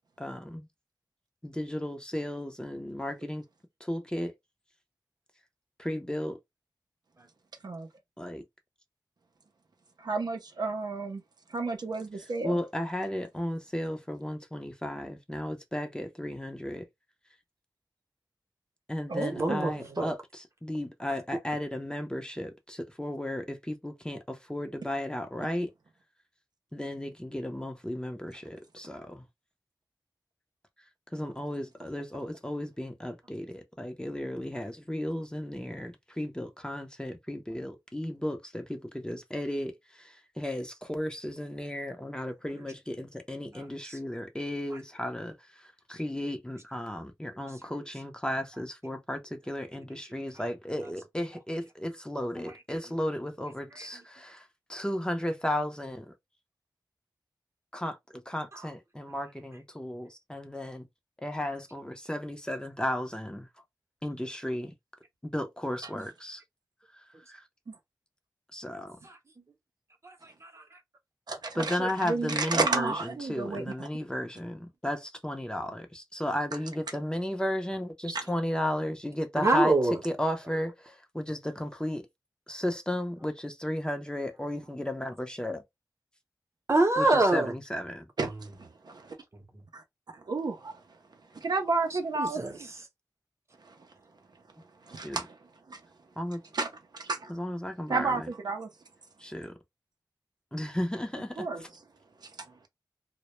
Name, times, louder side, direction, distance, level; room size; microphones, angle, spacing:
voice 1, 0.2-0.6 1.4-3.4 3.8-4.3 5.8-6.4 8.2-8.4 12.4-16.9 18.9-20.2 20.6-25.7 26.7-29.2 31.1-39.7 40.4-45.3 45.9-54.4 54.7-56.1 57.7-58.0 58.3-60.8 61.2-63.5 64.0-64.7 65.2-66.4 67.3-67.4 68.5-69.0 71.6-72.9 73.3-79.7 80.0-82.1 82.5-85.6 87.0-87.1 87.3-88.0 95.0-95.2 96.2-96.4 97.3-98.3 99.2-99.5 100.5-101.5, left 1 dB, 10° left, 0.5 m, -34 dB
voice 2, 10.0-11.2 11.5-12.6 19.1-20.1 67.7-67.8 71.3-73.9 78.1-78.2 88.2-88.3 88.6-89.2 89.7-89.8 90.3-90.7 91.3-92.4 94.9-95.3 95.7-95.8 96.5-97.3 97.9-98.7 101.4-101.6, right 3 dB, 75° right, 0.5 m, -31 dB
voice 3, 19.3-20.1 42.5-42.6 43.4-44.0 44.7-44.8 47.3-47.6 49.7-49.9 50.3-50.4 52.4-52.9 53.7-54.0 58.5-58.7 69.0-69.2 70.0-70.8 79.4-80.0 80.4-80.6 86.7-87.5 89.3-89.4 91.9-92.8 102.5-102.6, right 2 dB, 40° right, 0.7 m, -28 dB
2.1 x 2.0 x 2.9 m
wide cardioid pair, 50°, 7 cm